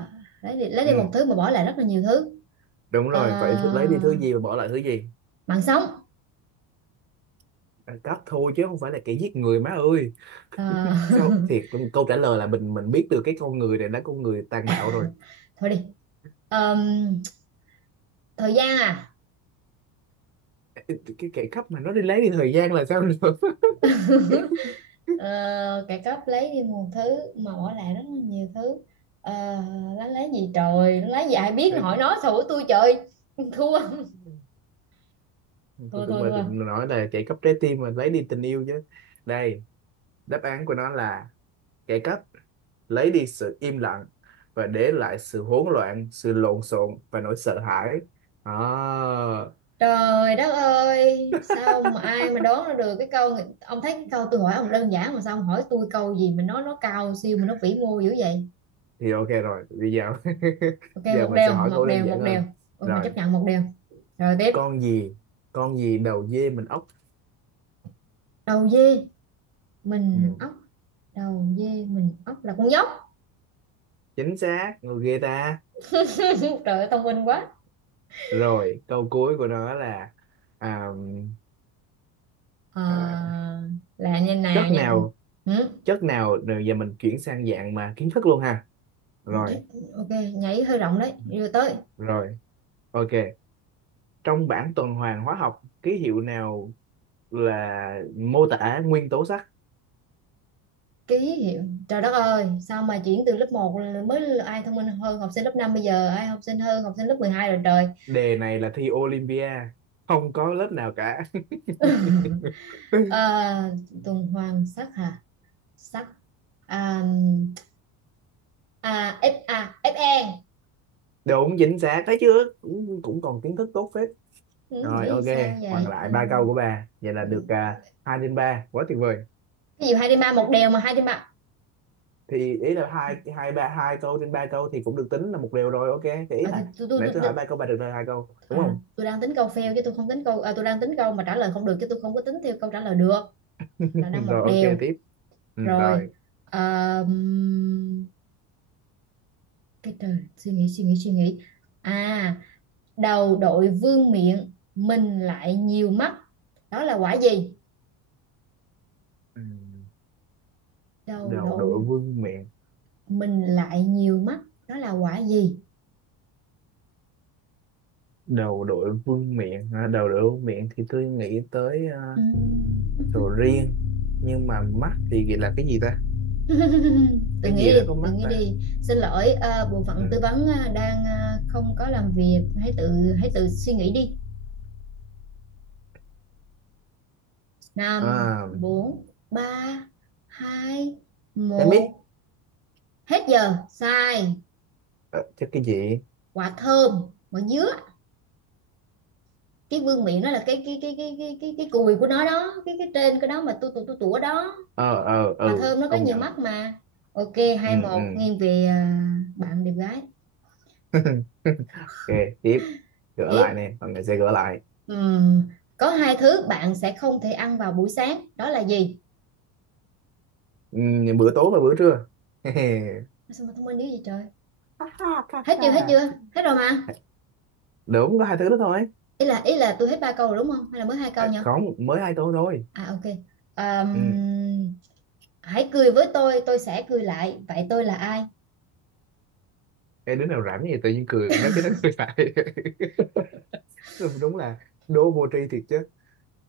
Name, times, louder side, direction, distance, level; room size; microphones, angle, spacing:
voice 1, 0.0-2.4 3.1-4.2 5.5-6.0 10.6-11.5 14.7-15.1 15.6-15.9 16.5-17.3 18.4-19.1 23.8-24.7 25.2-28.8 29.2-33.1 33.4-34.1 35.9-36.5 49.8-58.5 61.0-62.5 62.8-64.6 68.5-69.1 69.8-70.6 71.2-73.1 75.8-77.5 78.1-78.7 82.8-85.0 85.5-85.8 89.3-91.8 101.1-108.1 111.8-115.2 115.9-116.1 116.7-117.6 118.8-120.4 124.7-126.4 127.2-127.5 129.8-131.3 136.4-137.3 138.5-143.3 144.0-144.8 145.6-146.1 146.5-148.1 149.8-151.5 151.8-152.5 153.0-156.2 156.7-157.5 161.1-161.8 163.1-165.6 172.2-173.7 176.5-178.6 178.9-184.2 187.8-189.9 190.3-191.0 191.4-191.9 193.1-194.4 196.4-197.9 199.7-204.6 205.5-206.8 207.1-210.1 211.9-212.2 212.6-212.8 213.3-213.5 214.9-215.5 215.8-219.0 223.3-224.3 225.4-226.9 229.2-231.5 232.8-233.2 233.6-234.8 235.4-238.3 241.3-241.8 243.8-244.0, right 7 dB, 75° right, 0.9 m, -23 dB
voice 2, 2.9-5.1 7.9-10.4 10.7-15.1 20.9-23.9 24.3-24.4 25.1-25.2 31.7-31.8 34.3-34.4 35.8-38.8 39.3-39.6 40.3-41.3 41.9-42.2 42.9-44.0 44.6-48.1 48.5-49.5 51.5-52.3 57.4-57.5 59.0-60.8 61.1-62.4 62.8-63.1 64.5-65.1 65.5-66.8 70.1-70.4 74.2-75.6 78.3-80.1 80.6-81.3 82.9-83.3 84.5-85.1 85.9-88.6 89.3-89.6 92.0-92.4 92.9-93.3 94.2-95.6 95.8-96.7 97.3-99.4 108.1-109.7 110.1-112.1 112.9-113.2 121.3-124.1 124.8-127.8 128.1-129.2 132.3-136.6 137.0-138.8 143.8-144.9 145.6-146.1 159.4-159.9 161.1-162.5 168.3-172.2 173.1-173.8 174.2-176.0 177.5-178.4 179.8-180.1 188.0-188.7 191.6-191.9 195.1-196.0 204.8-206.3 207.7-208.2 210.9-212.7 213.2-214.6 220.7-222.0 222.4-223.1 224.8-225.9 227.9-228.9 231.2-232.6 233.9-234.2 240.1-242.5 242.8-243.4 244.0-244.6 244.9-245.9, right 9 dB, 30° right, 0.5 m, -24 dB
sound 1, 172.3-185.8, left 7 dB, 25° left, 0.4 m, -27 dB
3.8 x 2.9 x 3.2 m
cardioid pair, 170°, 39 cm